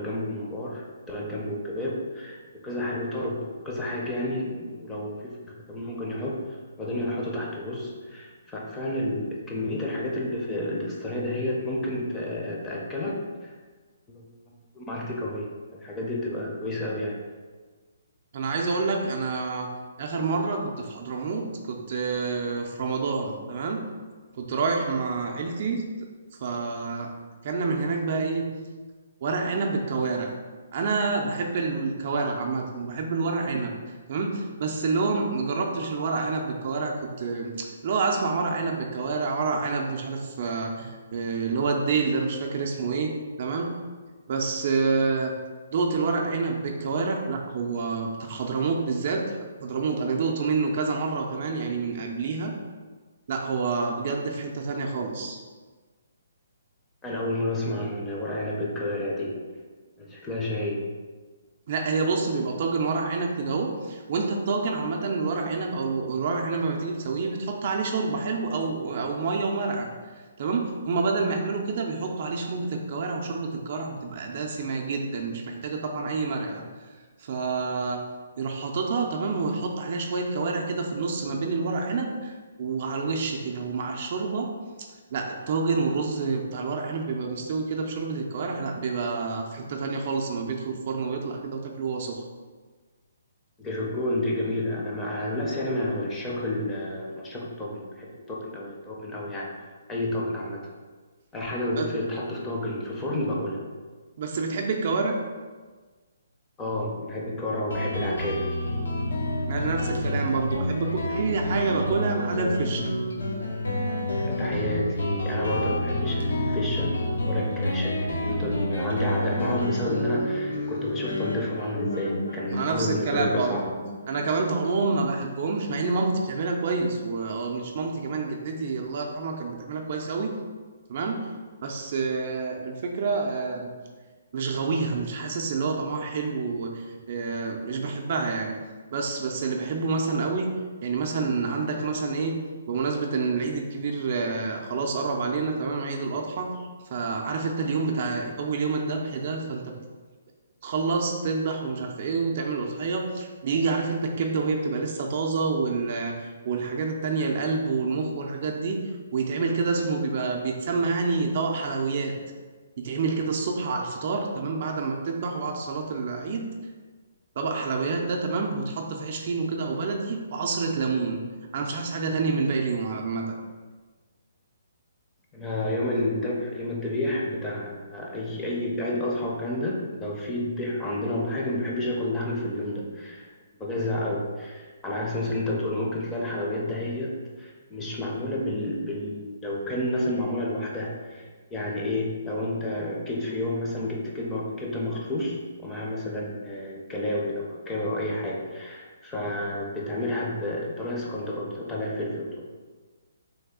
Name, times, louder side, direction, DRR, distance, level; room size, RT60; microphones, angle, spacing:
voice 1, 0.0-5.4 5.7-13.5 14.1-14.2 14.7-17.1 57.0-59.4 60.0-60.8 93.6-99.5 99.9-100.6 101.3-103.6 106.6-108.5 114.3-116.9 117.3-123.7 175.3-183.3 183.6-202.5, left 1 dB, 10° left, -4 dB, 0.5 m, -30 dB
voice 2, 18.3-19.7 20.0-23.8 24.4-25.8 26.4-27.1 27.4-28.5 29.2-30.3 30.7-33.7 34.1-43.1 43.4-43.7 44.3-45.3 45.7-52.5 53.3-55.4 61.7-69.9 70.4-76.6 77.2-78.0 78.4-84.5 85.1-92.2 101.8-101.9 104.2-105.2 109.5-112.9 122.5-123.5 124.1-130.3 130.9-131.2 131.6-133.7 134.3-138.6 138.9-140.5 140.8-142.4 142.7-146.5 146.9-149.7 150.6-158.8 159.1-162.1 162.8-166.5 167.4-171.2 171.5-173.4, right 4 dB, 45° right, 1 dB, 0.4 m, -28 dB
Guitar, 107.7-124.9, left 1 dB, 90° left, 0.7 m, -29 dB
3.3 x 2.3 x 3.6 m, 1.4 s
hypercardioid pair, 160°, 0 cm